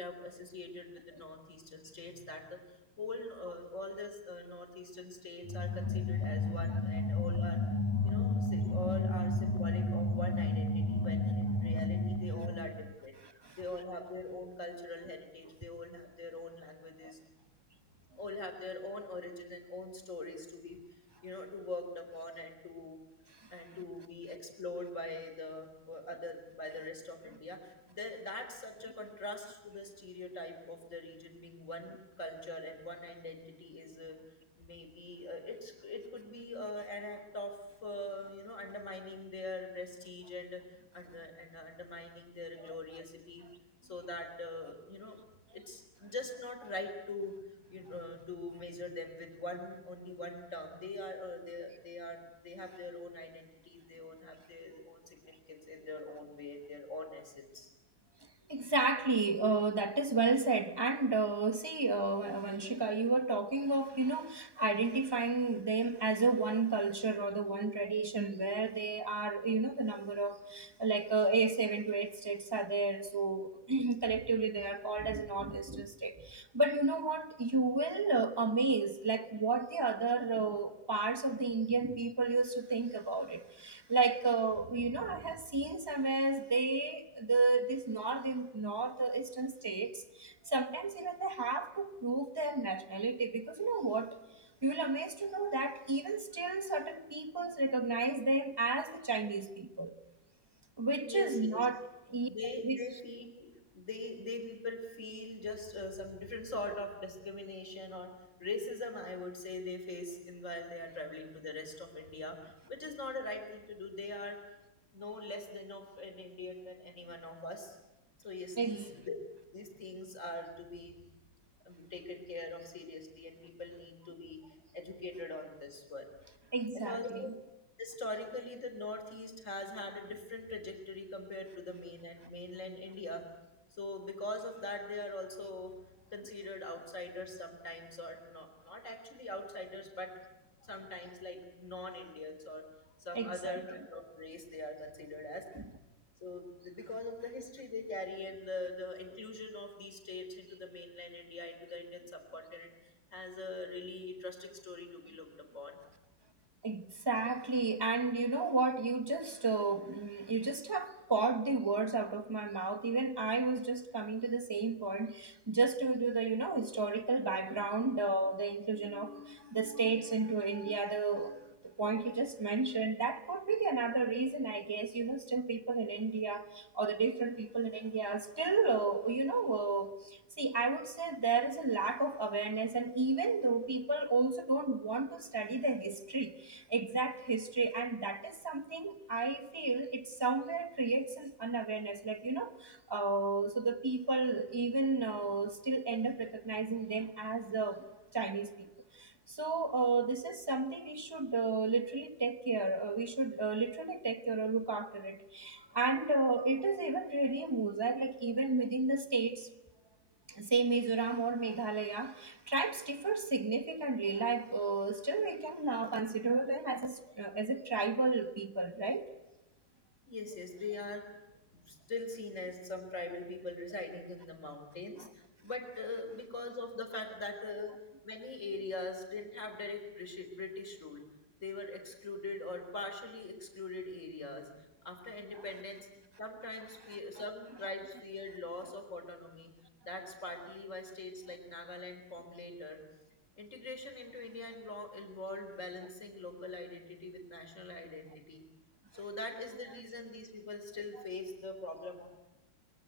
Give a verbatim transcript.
are associated with the northeastern states, that the whole uh, all the uh, northeastern states are considered as one, and all are, you know sy- all are symbolic of one identity, when in reality they all are different. They all have their own cultural heritage, they all have their own languages, all have their own origin and own stories to be, you know to worked upon, and to and to be explored by the uh, other by the rest of India. There, that's such a contrast to the stereotype of the region being one culture and one identity is, uh, maybe uh, it's it could be uh, an act of, uh, you know undermining their prestige, and under, and undermining their gloriosity, so that, uh, you know it's just not right to, you know to measure them with one only one term. They are uh, they they are they have their own identities, they own have their own significance in their own way, in their own essence. Exactly, uh, that is well said. And uh, see, uh, Vanshika, you were talking of, you know, identifying them as a one culture or the one tradition where they are, you know, the number of like uh, a seven to eight states are there. So collectively they are called as a northeastern state. But you know what? You will uh, amaze like what the other uh, parts of the Indian people used to think about it. Like uh, you know, I have seen somewhere they the this north northeastern states sometimes even they have to prove their nationality, because you know what, you will amazed to know that even still certain peoples recognize them as the Chinese people, which is Yes, yes. not, yeah, They they which feel they they people feel just uh, some different sort of discrimination or racism, I would say, they face in while they are traveling to the rest of India, which is not a right thing to do. They are no less than of an Indian than any one of us. So yes, ex- these these things are to be um, taken care of seriously, and people need to be educated on this one. And also, exactly. historically, the Northeast has had a different trajectory compared to the main and mainland India. So, because of that, they are also considered outsiders sometimes, or not, not actually outsiders, but sometimes like non-Indians or some other kind Exactly. of race they are considered as. So, the- because of the history they carry, and the, the inclusion of these states into the mainland India, into the Indian subcontinent, has a really interesting story to be looked upon. Exactly, and you know what? You just uh, mm, you just have caught the words out of my mouth. Even I was just coming to the same point, just to do the, you know, historical background, uh, the inclusion of the states into India. The the point you just mentioned, that could be the another reason, I guess. You know, still people in India or the different people in India are still, uh, you know, uh, see, I would say there is a lack of awareness, and even though people also don't want to study the history, exact history, and that is something I feel it somewhere creates an unawareness, like you know, uh, so the people even uh, still end up recognizing them as the Chinese people. So uh, this is something we should uh, literally take care, uh, we should uh, literally take care or look after it. And uh, it is even really a mosaic, like even within the states, say Mizoram or Meghalaya, tribes differ significantly. Like uh, still we can uh, consider them as a, s- uh, as a tribal people, right? Yes, yes, they are still seen as some tribal people residing in the mountains, but uh, because of the fact that uh, many areas didn't have direct British, British rule, they were excluded or partially excluded areas. After independence, sometimes fe- some tribes feared loss of autonomy. That's partly why states like Nagaland formed later. Integration into India invo- involved balancing local identity with national identity, so that is the reason these people still face the problem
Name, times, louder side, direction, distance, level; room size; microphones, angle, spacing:
voice 1, 0.0-7.6 8.0-13.2 13.5-17.2 17.9-20.8 21.2-23.0 23.5-34.2 34.6-40.6 40.9-43.5 43.8-45.2 45.5-52.2 52.4-57.7 101.0-101.6 102.3-108.1 108.4-114.4 114.9-117.8 118.2-119.2 119.5-120.9 121.6-126.1 126.7-127.3 127.8-133.2 133.8-140.1 140.6-142.7 143.0-145.7 146.2-155.8 167.5-167.6 167.9-168.3 168.7-170.8 171.1-171.5 171.8-172.2 220.1-221.0 221.5-227.8 228.0-231.0 231.4-234.5 234.8-235.9 236.2-239.5 239.8-242.8 243.4-248.4 248.9-252.1, left 2 dB, 40° left, 4.2 m, -43 dB
sound 1, 5.4-12.8, left 2 dB, 15° left, 2.0 m, -32 dB
voice 2, 58.5-94.2 94.6-99.9 100.8-101.8 102.1-102.3 102.6-102.8 118.6-118.8 126.5-127.3 143.1-143.6 156.6-197.9 198.1-198.7 198.9-209.5 210.3-219.0, right 3 dB, 20° right, 0.7 m, -32 dB
24.0 x 23.0 x 9.3 m
omnidirectional pair, 2.2 m